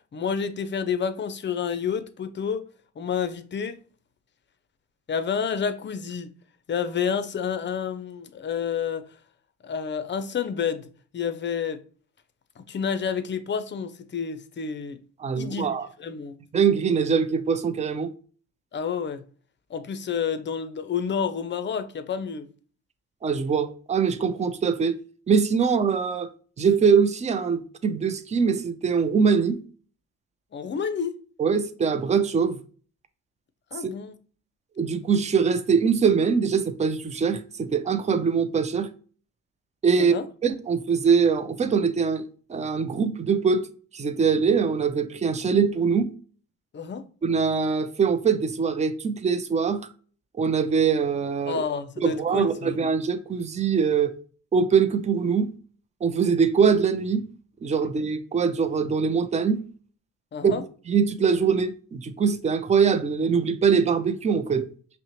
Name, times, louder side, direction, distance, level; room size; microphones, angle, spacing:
voice 1, 0.1-2.7 3.0-3.8 5.1-6.3 6.7-9.1 9.6-11.8 12.6-15.0 15.4-15.7 16.0-16.4 18.7-19.2 19.7-22.5 30.5-31.2 33.7-34.2 39.9-40.3 46.7-47.0 51.5-52.8 60.3-60.6, left 6 dB, 40° left, 0.5 m, -29 dB
voice 2, 15.2-15.9 16.5-18.1 23.2-25.0 25.3-26.3 26.6-29.6 31.4-32.6 34.8-38.9 39.8-40.1 40.4-42.2 42.5-43.7 43.9-46.1 47.2-49.8 50.4-51.6 52.0-54.1 54.5-55.5 56.0-57.2 57.6-59.6 60.4-60.6 60.9-64.7, right 6 dB, 25° right, 0.5 m, -23 dB
5.4 x 2.1 x 3.0 m
cardioid pair, 90°, 30 cm